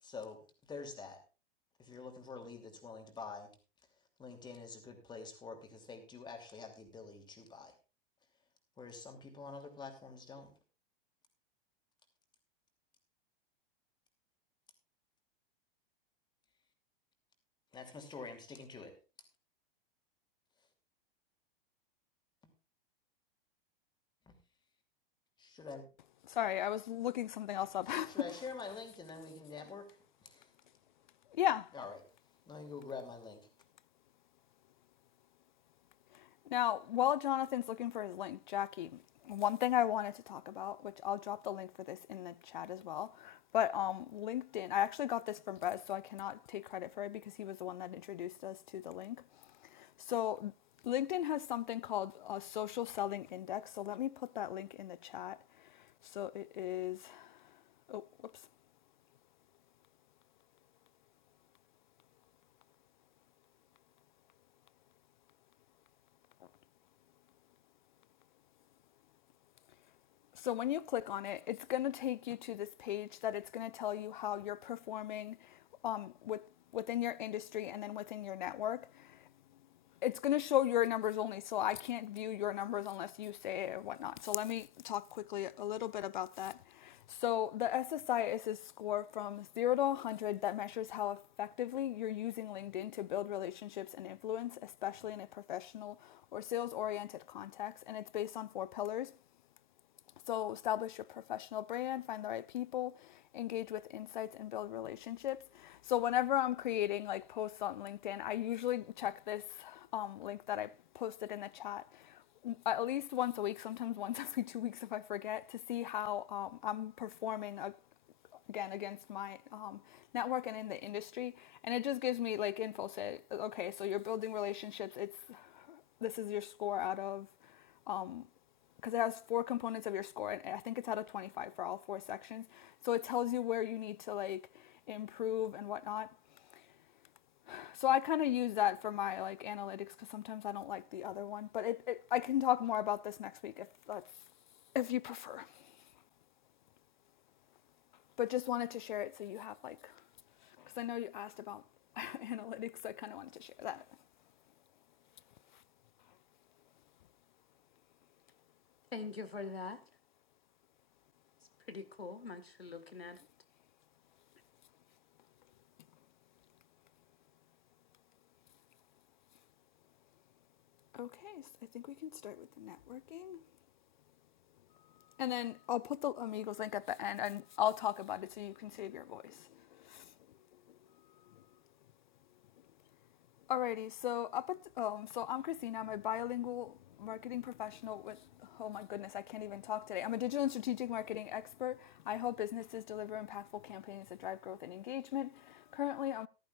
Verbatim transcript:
So there's that. If you're looking for a lead that's willing to buy, LinkedIn is a good place for it because they do actually have the ability to buy. Whereas some people on other platforms don't. That's my story. I'm sticking to it. Should I? Sorry, I was looking something else up. Should I share my link and then we can network? Yeah. All right. Let me go grab my link. Now, while Jonathan's looking for his link, Jackie, one thing I wanted to talk about, which I'll drop the link for this in the chat as well, but um, LinkedIn, I actually got this from Bez, so I cannot take credit for it because he was the one that introduced us to the link. So LinkedIn has something called a social selling index. So let me put that link in the chat. So it is, oh, whoops. So when you click on it, it's going to take you to this page that it's going to tell you how you're performing um, with within your industry and then within your network. It's going to show your numbers only, so I can't view your numbers unless you say it or whatnot. So let me talk quickly a little bit about that. So the S S I is a score from zero to one hundred that measures how effectively you're using LinkedIn to build relationships and influence, especially in a professional or sales-oriented context. And it's based on four pillars. So establish your professional brand, find the right people, engage with insights, and build relationships. So whenever I'm creating like posts on LinkedIn, I usually check this um, link that I posted in the chat at least once a week, sometimes once every two weeks if I forget, to see how um, I'm performing uh, again against my um, network and in the industry. And it just gives me like info, say, okay, so you're building relationships. It's this is your score out of, um, because it has four components of your score, and I think it's out of twenty-five for all four sections. So it tells you where you need to like improve and whatnot. So I kind of use that for my like analytics because sometimes I don't like the other one. But it, it I can talk more about this next week if that's if you prefer. But just wanted to share it so you have like, because I know you asked about analytics, so I kind of wanted to share that. Thank you for that. It's pretty cool. I'm actually looking at it. Okay, so I think we can start with the networking. And then I'll put the Amigos link at the end and I'll talk about it so you can save your voice. Alrighty, so up at um, so I'm Christina. I'm a bilingual marketing professional with, oh my goodness, I can't even talk today. I'm a digital and strategic marketing expert. I help businesses deliver impactful campaigns that drive growth and engagement. Currently, I'm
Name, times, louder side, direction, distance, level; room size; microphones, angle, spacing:
voice 1, 0.0-1.2 1.8-3.6 4.2-7.7 8.8-10.5 17.7-19.0 22.4-22.5 24.3-24.4 25.4-25.9 28.1-30.5 31.7-32.0 32.5-33.5, left 4 dB, 15° left, 2.7 m, -47 dB
voice 2, 26.3-28.2 31.3-31.7 36.1-50.5 50.8-57.6 57.9-58.3 70.3-76.4 76.7-79.3 80.0-99.2 100.3-117.8 118.5-128.3 128.8-136.2 136.5-136.7 137.5-144.1 144.7-145.8 148.2-150.0 150.6-151.6 152.0-153.8 170.9-173.4 175.2-180.1 181.3-181.4 183.5-196.3, left 12 dB, 50° left, 0.6 m, -37 dB
voice 3, 158.9-159.8 161.7-163.2, left 4 dB, 75° left, 1.7 m, -43 dB
14.5 x 14.5 x 2.4 m
figure-of-eight pair, 105°, 30 cm